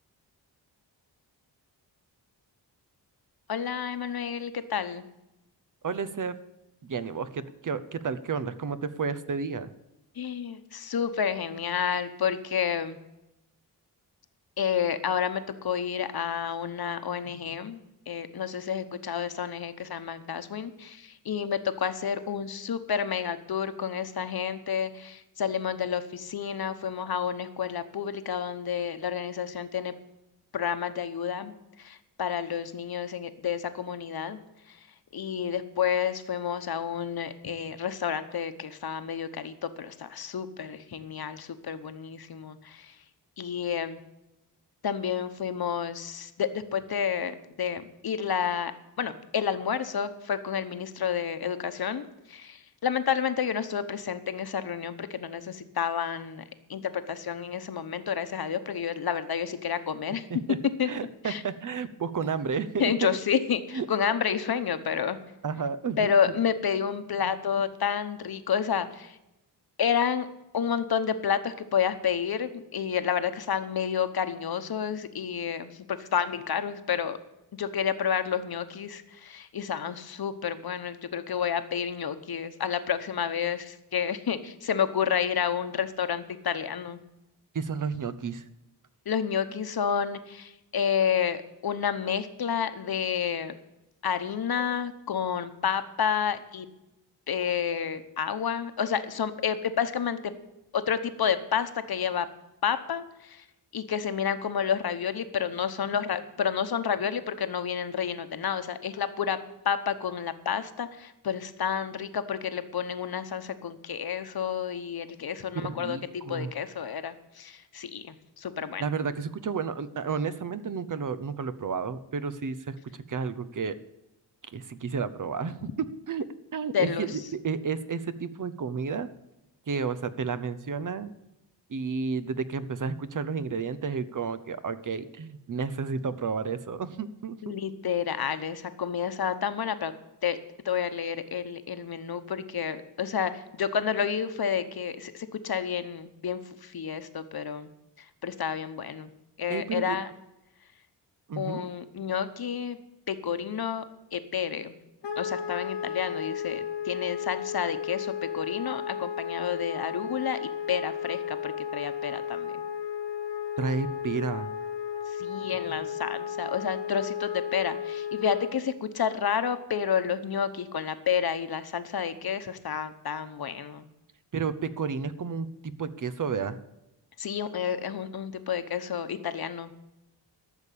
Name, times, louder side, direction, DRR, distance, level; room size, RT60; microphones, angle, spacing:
voice 1, 3.5-5.0 10.2-13.0 14.6-17.8 18.1-29.9 30.5-34.4 34.7-34.8 35.1-43.0 43.4-44.0 44.8-48.7 49.0-56.4 56.7-60.3 60.8-60.9 61.2-61.4 62.8-65.2 66.0-69.2 69.8-70.3 70.5-77.2 77.5-87.0 89.1-93.5 94.0-96.7 97.3-100.3 100.7-102.3 102.6-103.4 103.7-109.4 109.6-118.8 126.7-127.1 137.4-139.9 140.2-140.4 140.6-147.7 148.2-149.1 149.4-150.1 151.4-152.8 153.1-153.8 154.1-154.8 155.2-162.5 165.1-173.9 177.2-179.7, left 8 dB, 60° left, 10 dB, 1.1 m, -30 dB
voice 2, 5.8-6.4 6.8-9.7 60.3-60.6 60.8-63.1 63.7-63.9 65.4-66.1 87.5-88.4 115.5-116.5 118.8-122.8 123.1-123.8 124.5-126.3 126.5-129.1 129.7-131.1 131.7-137.5 149.5-150.0 151.3-151.6 163.6-164.5 174.3-176.6, right 5 dB, 50° right, 14 dB, 0.9 m, -31 dB
Wind instrument woodwind instrument, 155.0-168.5, left 8 dB, 85° left, 1.7 m, -34 dB
13.0 x 7.0 x 8.5 m, 0.91 s
wide cardioid pair, 120°, 41 cm